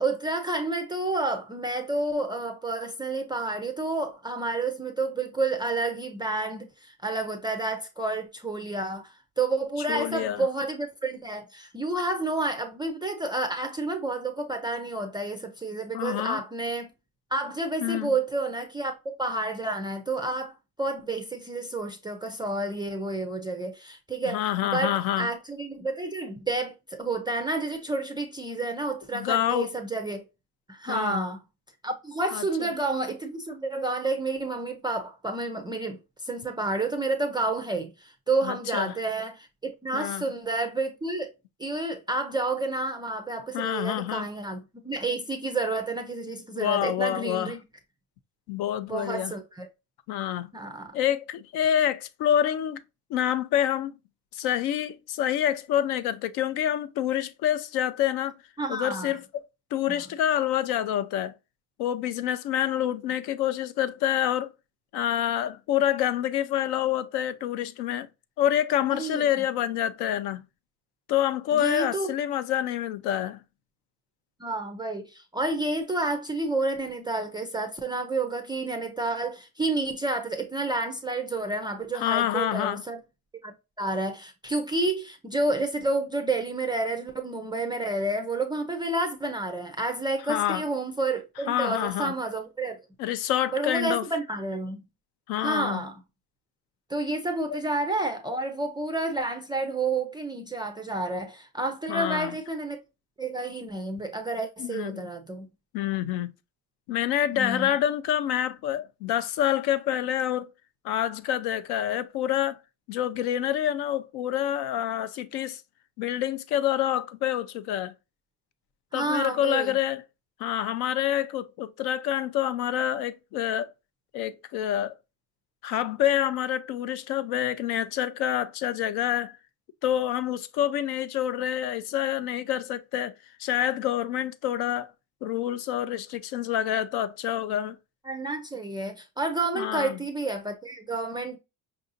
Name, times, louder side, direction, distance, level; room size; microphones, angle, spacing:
voice 1, 0.0-16.9 17.3-30.2 30.7-31.4 31.8-41.3 41.6-47.6 48.9-49.7 50.5-50.9 58.6-59.2 68.9-69.3 71.5-72.1 74.4-83.0 83.4-83.5 83.8-92.8 93.5-94.8 95.4-96.0 96.9-102.8 103.2-105.5 107.3-107.7 118.9-119.7 138.1-141.4, right 2 dB, 10° right, 0.3 m, -30 dB
voice 2, 9.9-10.4 15.9-16.4 17.8-18.1 24.2-25.3 29.1-29.7 30.9-31.2 32.3-32.7 38.4-38.9 39.9-40.2 43.5-44.3 46.5-47.5 48.5-49.3 50.1-50.5 50.9-52.8 53.1-53.9 54.3-58.3 58.7-59.4 59.7-61.3 61.8-64.5 64.9-68.1 68.4-70.4 71.1-73.4 81.9-82.8 90.3-90.6 91.5-92.1 93.0-94.0 95.3-95.8 97.5-97.6 101.9-102.3 104.6-105.1 105.7-106.3 106.9-110.5 110.8-112.6 112.9-115.6 116.0-117.9 118.9-120.0 120.4-123.7 124.1-124.9 125.6-129.4 129.8-133.1 133.4-134.9 135.2-137.8 139.6-140.0, left 11 dB, 75° left, 0.6 m, -27 dB
5.4 x 2.6 x 2.5 m
cardioid pair, 130°, 39 cm